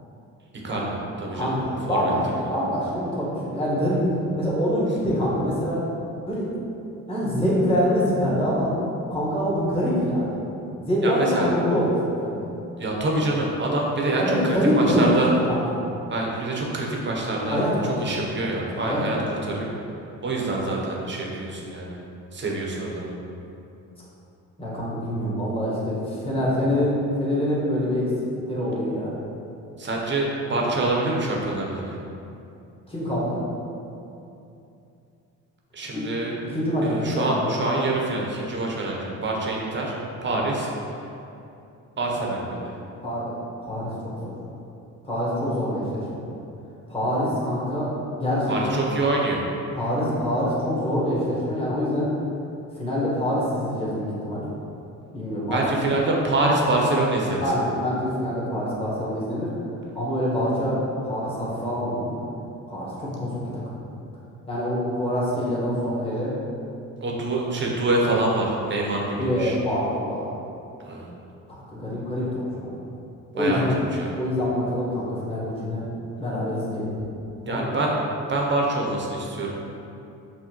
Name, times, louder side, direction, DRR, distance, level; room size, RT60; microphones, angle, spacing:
voice 1, 0.6-1.5 1.9-2.1 11.0-11.5 12.8-15.3 16.1-17.6 18.0-19.2 19.5-19.7 20.2-22.0 22.3-23.1 29.8-31.9 35.7-36.3 36.8-39.9 40.2-40.7 42.0-42.6 48.5-49.4 55.5-57.4 67.0-69.5 70.8-71.1 73.3-73.7 74.0-74.1 77.4-77.9 78.3-79.6, right 2 dB, 30° right, -2 dB, 0.8 m, -25 dB
voice 2, 1.3-4.0 4.4-5.8 6.3-6.5 7.1-8.7 9.1-10.3 10.8-12.5 14.2-15.2 15.5-15.8 17.5-18.2 18.8-19.4 24.6-28.0 28.5-29.2 30.5-30.6 32.9-33.4 35.9-36.1 36.4-37.6 42.1-42.3 43.0-43.9 44.2-44.3 45.0-46.2 46.9-48.8 49.7-52.1 52.8-54.4 55.1-55.6 57.4-59.5 59.9-62.2 62.7-63.4 63.6-63.8 64.5-66.3 69.2-70.4 71.7-72.7 73.3-73.8 74.1-75.9 76.2-76.9 77.5-77.6, equal, 15° left, -7 dB, 1.3 m, -25 dB
6.0 x 2.1 x 3.0 m, 2.7 s
cardioid pair, 85°, 35 cm